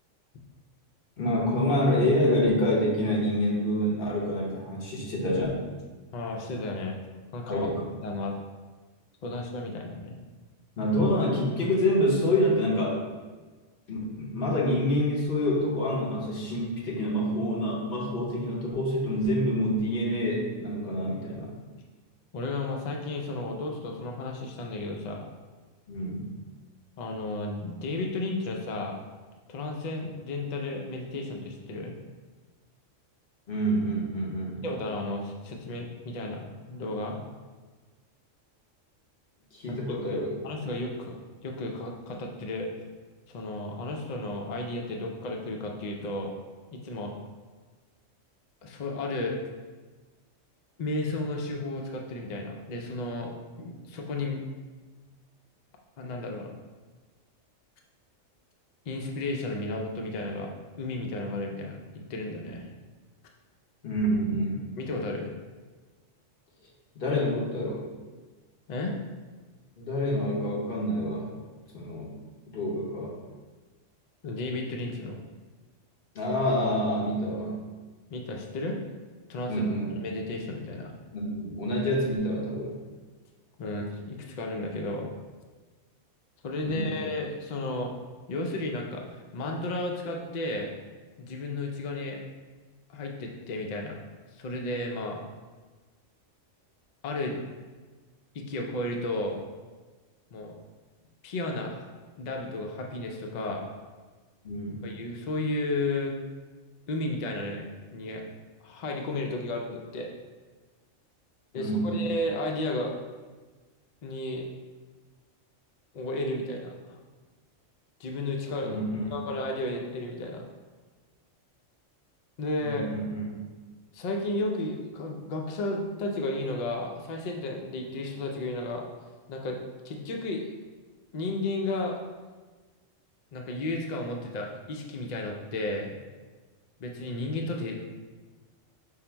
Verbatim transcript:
まあ、この前俺 エーアイ が理解できない人間の部分あるかなみたいな話してたじゃん。ああ、してたよね。この川口さんの相談しろみたいなね。まあ、どうなの結局全部そういうのってなんか、まだ人間にそういうとこあんのかな、そう神秘的な魔法な、魔法的なとこ、それとも全部もう ディーエヌエー なのかなみたいな。俺はまあ最近その弟とその話したんだけどさ、うん。あの、デイビッド・リンチはさ、トランセンデンタルメディテーションって知ってる？うんうんうんうん。でもだあの説明みたいな動画。聞いたことある。あの人がよく、よくか語ってる、その、あの人のアイディアってどこから来るかっていうと、いつも、そうある瞑想の手法を使ってるみたいな。で、その、そこに、あなんだろう、インスピレーションの源みたいなのが、海みたいなのがあるみたいな言ってるんだよね。うんうん。見たことある？誰のことだろう。え誰のあれかわかんないわ。その動画デイビッド・リンチの。が。ああ、見たわ。見た知ってる？トランスうん。メディテーションみたいな。うん同じやつ見たわ、多分。うん、いくつかあるんだけど、それうん。で、その、要するになんか、マントラを使って自分の内側に入ってってみたいな。それで、まあ、ある域を超えると、もう、ピュアなラブとかハピネスとか、うん。いうそういう海みたいなのに入り込める時があるんだって。で、うそこん。でアイディアが、に、を得るみたいな。自分の内側うん。からアイディアを得るみたいな。うん。うで、ん。最近よくか学者たちが言うのが、最先端で言ってる人たちが言うのが、なんか結局人間がなんか優越感を持ってた意識みたいなのって別に人間にとって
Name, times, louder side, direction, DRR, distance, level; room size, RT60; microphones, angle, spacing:
voice 1, 1.2-5.5 7.5-7.8 10.8-13.0 13.9-21.5 25.9-26.3 33.5-34.6 39.5-40.3 63.8-64.6 66.9-67.8 69.8-71.3 71.7-72.1 72.5-73.1 76.1-77.6 79.5-79.9 81.1-82.7 86.6-86.9 104.4-104.8 111.5-112.0 118.6-119.1 122.6-123.3, equal, 50° left, -3 dB, 1.0 m, -27 dB
voice 2, 6.1-7.0 7.3-7.7 8.0-8.3 9.2-10.2 22.3-25.3 27.0-29.0 29.5-31.9 34.6-37.2 39.7-41.2 41.4-42.7 43.3-46.3 46.7-47.1 48.6-49.4 50.8-53.3 53.6-54.4 56.0-56.5 58.9-60.5 60.8-62.7 64.8-65.3 68.7-69.0 74.2-75.2 78.1-78.8 79.3-79.7 80.0-80.9 83.6-85.1 86.4-87.9 88.3-90.7 91.2-92.2 92.9-94.0 94.3-95.2 97.0-97.4 98.3-99.4 100.3-100.5 101.2-101.9 102.2-103.6 104.8-106.1 106.9-107.7 107.9-108.2 108.6-110.1 111.5-112.9 114.0-114.5 115.9-117.0 118.0-118.8 119.1-120.4 122.4-122.9 123.9-128.9 129.3-129.6 129.8-130.5 131.1-132.0 133.3-135.9 136.8-137.8, left 2 dB, 75° left, 1 dB, 0.4 m, -33 dB
5.5 x 2.0 x 4.4 m, 1.3 s
omnidirectional pair, 1.3 m